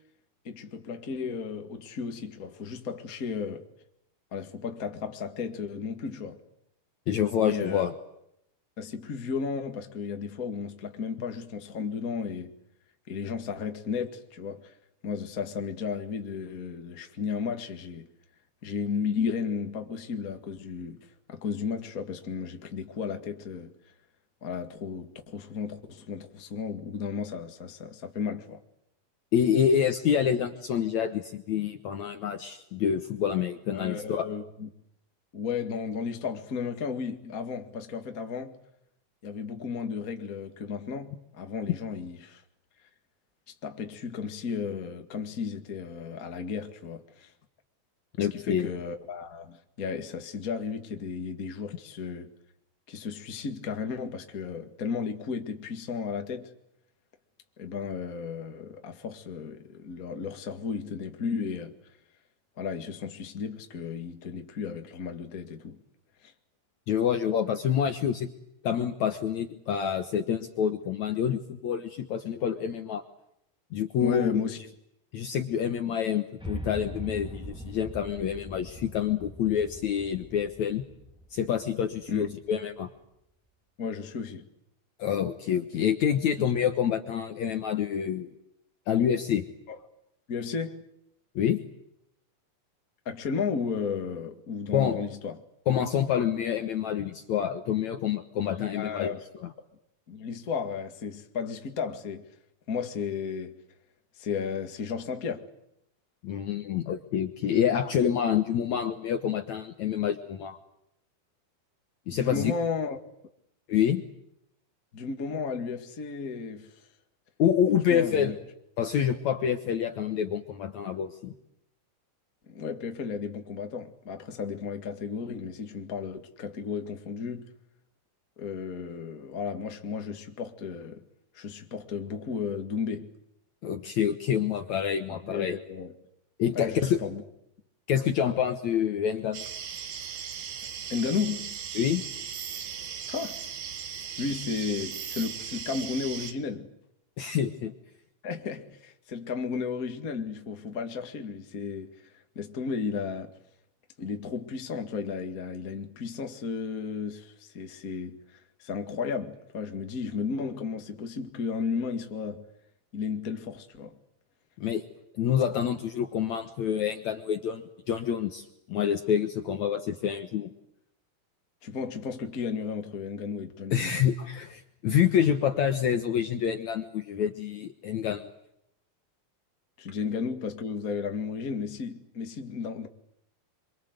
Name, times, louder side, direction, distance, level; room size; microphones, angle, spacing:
voice 1, 0.4-3.7 4.3-6.4 7.4-7.8 8.8-12.5 13.1-14.7 15.0-18.1 18.6-23.7 24.4-28.6 33.7-34.7 35.3-38.6 39.2-42.4 43.6-47.3 48.2-52.3 52.9-56.5 57.6-61.8 62.6-65.8 66.2-66.3 74.0-74.6 82.1-82.3 83.8-84.5 86.4-86.5 89.7-89.8 90.3-90.8 93.1-95.4 98.6-99.2 100.1-102.3 102.7-103.6 104.2-105.5 112.1-113.0 114.9-116.7 117.9-118.4 122.5-127.5 128.4-131.0 131.3-133.1 135.1-135.9 136.5-137.2 140.9-141.6 143.1-143.4 144.2-146.7 148.2-153.3 154.0-162.4 162.9-164.0 171.6-174.0 179.8-182.9, left 6 dB, 30° left, 1.8 m, -34 dB
voice 2, 7.1-7.9 29.3-34.2 48.2-48.7 66.9-68.3 68.6-73.0 73.7-74.4 75.1-80.8 81.3-82.9 85.0-88.3 88.9-89.5 91.4-91.6 94.7-95.0 95.7-99.5 106.2-110.6 112.1-112.5 113.7-114.0 117.4-118.3 118.8-121.3 133.6-135.6 136.4-137.0 137.9-139.4 141.8-142.1 147.2-147.7 164.6-164.9 165.1-170.5 173.7-178.3, left 9 dB, 65° left, 2.2 m, -27 dB
sound 1, 76.4-82.6, equal, ahead, 1.8 m, -42 dB
sound 2, 139.3-146.3, right 8 dB, 75° right, 3.8 m, -37 dB
27.5 x 24.5 x 8.0 m
omnidirectional pair, 4.2 m